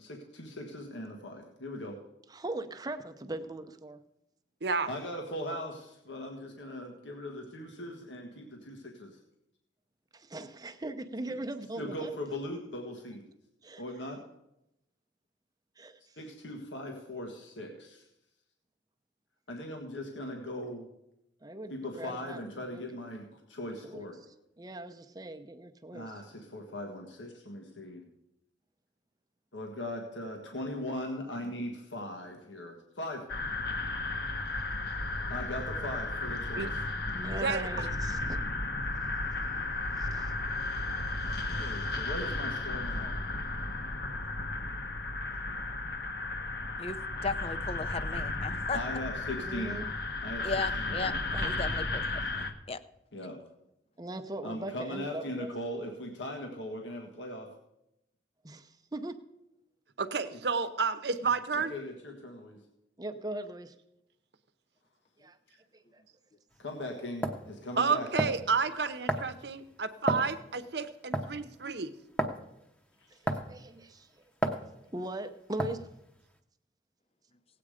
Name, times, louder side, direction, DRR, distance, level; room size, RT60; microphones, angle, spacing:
voice 1, 0.0-2.0 4.9-9.2 11.3-11.4 11.8-13.2 13.8-14.2 16.2-18.0 19.5-20.8 21.7-24.2 25.9-28.0 29.5-33.2 35.3-36.8 41.2-43.1 48.7-49.8 50.2-50.5 50.8-51.2 53.1-53.4 54.4-57.5 61.5-62.6 66.6-68.1 68.7-68.8 73.0-73.1, left 1 dB, 85° left, 2 dB, 1.6 m, -39 dB
voice 2, 2.3-4.0 10.1-12.1 13.6-13.8 15.8-16.0 21.4-22.4 22.7-22.8 23.8-24.0 24.6-26.1 37.1-38.4 40.0-40.3 49.4-49.9 51.3-51.6 54.0-55.5 58.4-59.2 63.0-63.7 65.2-65.4 65.9-66.0 73.2-74.1 74.9-75.9, right 1 dB, 20° right, 8 dB, 0.6 m, -40 dB
sound 1, 33.3-52.5, left 2 dB, 60° left, 1.1 m, -34 dB
voice 3, 37.3-37.9 60.0-61.7 67.8-71.9, right 5 dB, 65° right, 10 dB, 0.8 m, -31 dB
voice 4, 46.8-48.8 50.4-52.8, left 4 dB, 30° left, 12 dB, 0.6 m, -36 dB
sound 2, 66.5-66.6 67.2-67.4 68.2-68.5 69.1-69.4 70.1-70.3 71.1-71.4 72.2-72.4 73.3-73.6 74.4-74.6 75.6-75.9, right 1 dB, 5° left, 0.9 m, -30 dB
17.0 x 8.5 x 5.0 m, 0.87 s
head